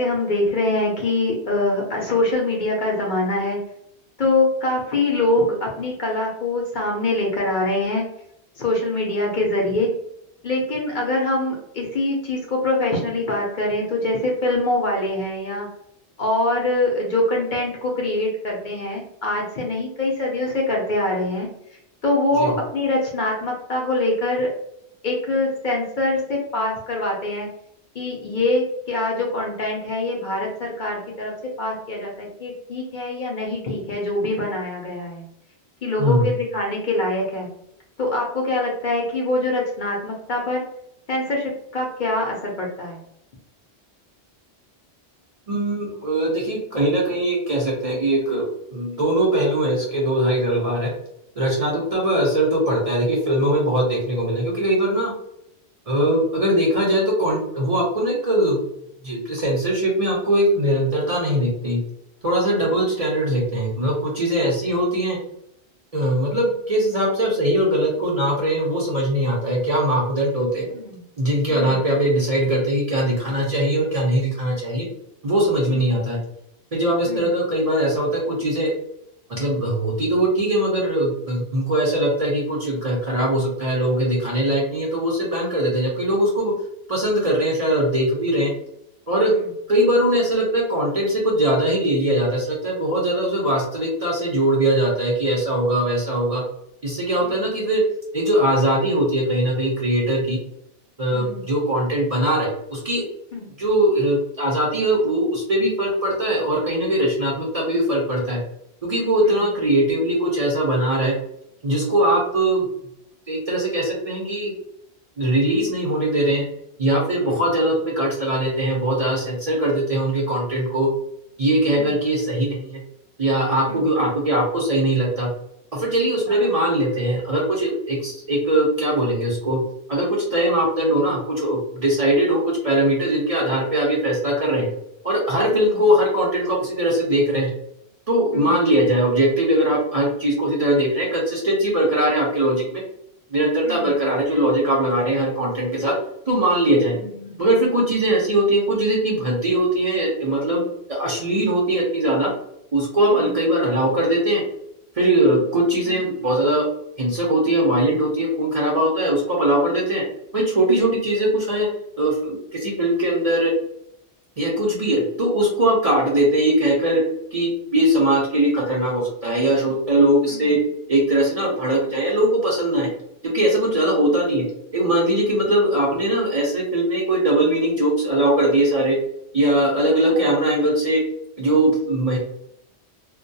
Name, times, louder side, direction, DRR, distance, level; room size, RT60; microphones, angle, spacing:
voice 1, 0.0-3.6 4.2-8.1 8.6-9.9 10.4-15.7 16.2-21.5 22.0-24.5 25.0-27.5 27.9-31.3 31.6-35.2 35.8-37.5 38.0-40.6 41.1-43.0 70.7-71.0 71.5-71.8 75.7-75.9 77.1-77.3 89.3-89.5 97.2-97.5 101.1-101.4 103.3-103.5 109.2-109.4 117.2-117.4 121.7-121.9 123.7-123.8 126.3-126.5 135.5-135.8 138.3-138.5 143.6-143.9 146.9-147.4 153.1-153.3 155.9-156.0 170.3-170.5 173.7-173.8 180.1-180.3, left 2 dB, 55° left, -1 dB, 0.6 m, -24 dB
voice 2, 45.5-50.9 51.4-55.1 55.9-58.6 59.0-61.8 62.2-65.2 65.9-70.7 71.2-74.9 75.2-76.2 76.7-78.7 79.3-86.5 86.9-88.5 89.1-89.3 89.7-96.4 96.8-97.8 98.1-100.4 101.0-103.0 103.6-108.4 108.8-111.1 111.6-112.7 113.3-114.5 115.2-116.4 116.8-120.9 121.4-122.8 123.2-125.3 125.7-129.6 129.9-134.7 135.0-137.5 138.1-142.8 143.3-145.9 146.3-146.9 147.4-150.6 150.9-152.3 152.7-154.4 155.0-156.6 157.0-160.0 160.3-161.7 162.0-163.5 164.4-167.0 167.3-170.6 170.9-172.9 173.2-174.4 174.7-179.0 179.3-181.0 181.4-182.2, right 1 dB, 40° right, -3 dB, 0.6 m, -21 dB
2.2 x 2.2 x 2.6 m, 0.75 s
omnidirectional pair, 1.1 m